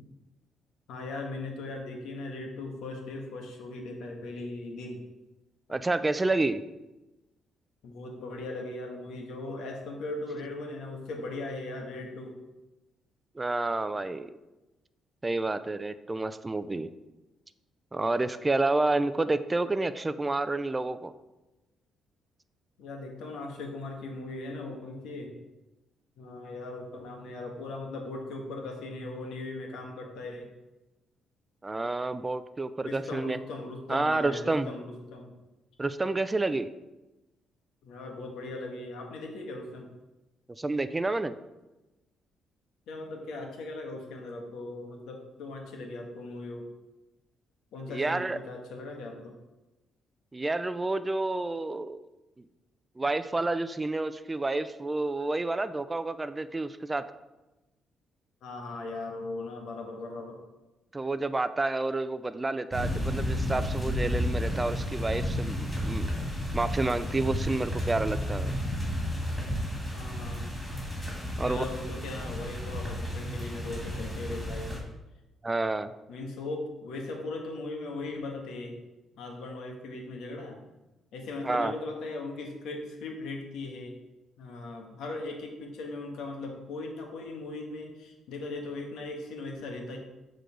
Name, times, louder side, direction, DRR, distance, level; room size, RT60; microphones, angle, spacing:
voice 1, 0.9-5.0 5.7-5.8 7.8-12.4 22.8-25.3 26.2-30.5 32.8-35.3 37.8-39.9 42.9-46.7 47.7-49.3 58.4-60.4 69.9-70.5 71.4-74.7 76.1-78.8 79.2-80.6 81.1-83.9 84.4-90.0, left 2 dB, 85° left, 2 dB, 1.3 m, -39 dB
voice 2, 5.7-6.6 13.4-14.3 15.2-16.9 17.9-21.1 31.6-33.4 33.9-34.7 35.8-36.7 40.6-41.3 47.9-48.4 50.3-52.1 53.0-57.1 60.9-66.1 66.5-68.5 71.4-71.6 75.4-75.9 81.4-81.7, right 2 dB, 20° right, 12 dB, 0.4 m, -29 dB
sound 1, 62.7-74.8, equal, 5° right, 2.2 m, -32 dB
6.6 x 3.9 x 5.0 m, 1.0 s
cardioid pair, 90°, 0 cm